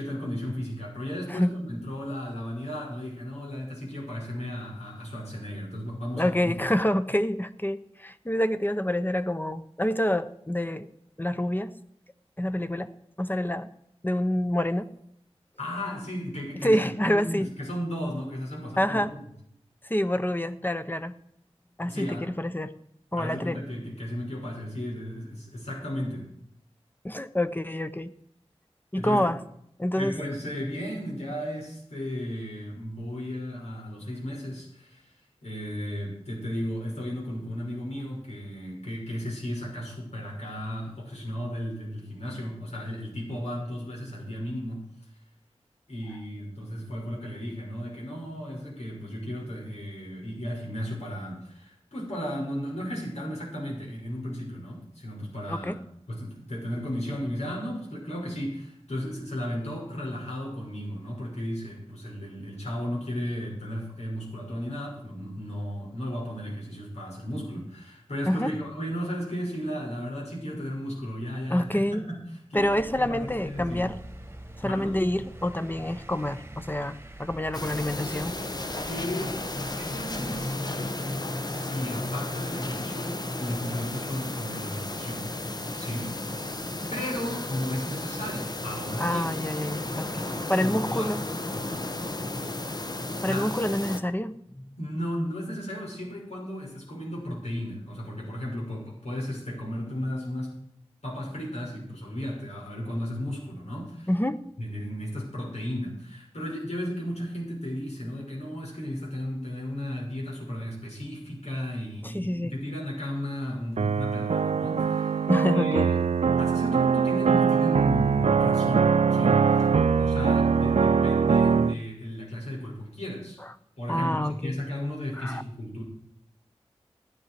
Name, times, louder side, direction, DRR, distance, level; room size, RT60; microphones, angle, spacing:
voice 1, 0.0-6.6 15.6-19.0 21.9-22.3 23.1-26.3 29.0-29.2 29.9-35.1 35.4-44.9 45.9-55.7 56.1-73.9 74.6-75.0 78.9-79.3 79.8-80.9 81.4-85.3 85.7-86.3 86.9-89.3 90.2-91.1 93.2-93.5 94.8-100.5 101.0-104.1 104.6-116.0 116.4-119.7 119.9-123.4 123.8-125.8, equal, 85° left, -2 dB, 5.8 m, -34 dB
voice 2, 6.2-10.9 11.2-11.8 12.4-12.9 13.2-13.7 14.0-14.9 16.6-17.5 18.8-19.1 19.8-21.1 21.8-22.7 23.1-23.6 27.0-28.1 28.9-29.4 29.8-30.1 55.5-55.8 68.3-68.5 71.5-72.1 72.5-74.0 74.6-78.3 89.0-91.2 93.2-94.8 104.1-104.4 112.0-112.5 115.3-115.9 123.9-124.6 125.2-125.4, left 1 dB, 20° left, 11 dB, 0.9 m, -27 dB
sound 1, 72.5-80.5, right 1 dB, 20° right, 1.4 m, -45 dB
sound 2, 77.5-94.0, left 2 dB, 40° left, 1.2 m, -33 dB
sound 3, 113.8-121.7, right 6 dB, 75° right, 0.4 m, -22 dB
15.5 x 11.5 x 4.7 m, 0.72 s
wide cardioid pair, 60°, 11 cm